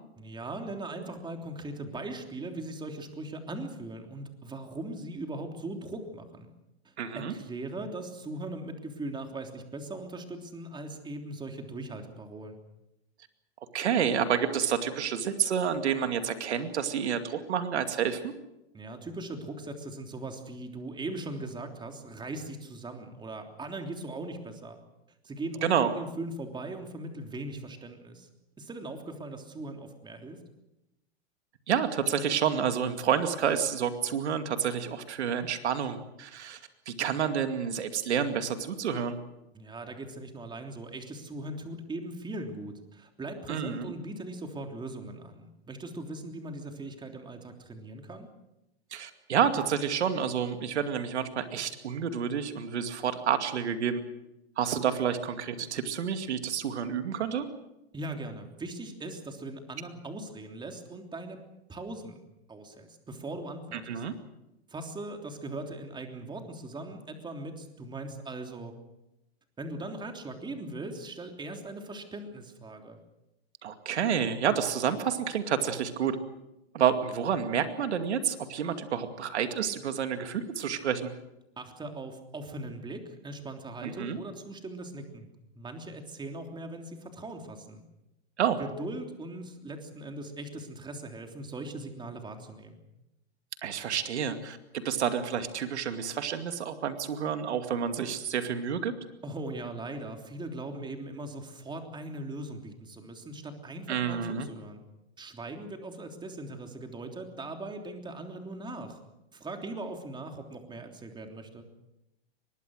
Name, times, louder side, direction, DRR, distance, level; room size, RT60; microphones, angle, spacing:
voice 1, 0.2-6.5 6.8-12.6 18.7-24.8 25.2-28.3 28.6-30.4 39.5-48.3 57.9-61.4 61.7-62.2 62.5-64.0 64.7-68.7 69.6-73.0 81.6-85.3 85.6-87.8 88.6-92.8 99.2-104.8 105.2-109.0 109.3-111.6, right 2 dB, 15° right, 4 dB, 3.3 m, -40 dB
voice 2, 7.0-7.3 13.7-18.3 25.6-25.9 31.7-36.6 36.9-39.2 43.5-43.9 48.9-54.0 54.6-57.5 63.7-64.1 73.6-76.2 76.7-81.1 83.8-84.2 88.4-88.6 93.6-94.6 94.8-98.9 103.9-104.5, right 8 dB, 90° right, 8 dB, 2.4 m, -29 dB
24.0 x 21.0 x 6.5 m, 0.91 s
hypercardioid pair, 130°, 33 cm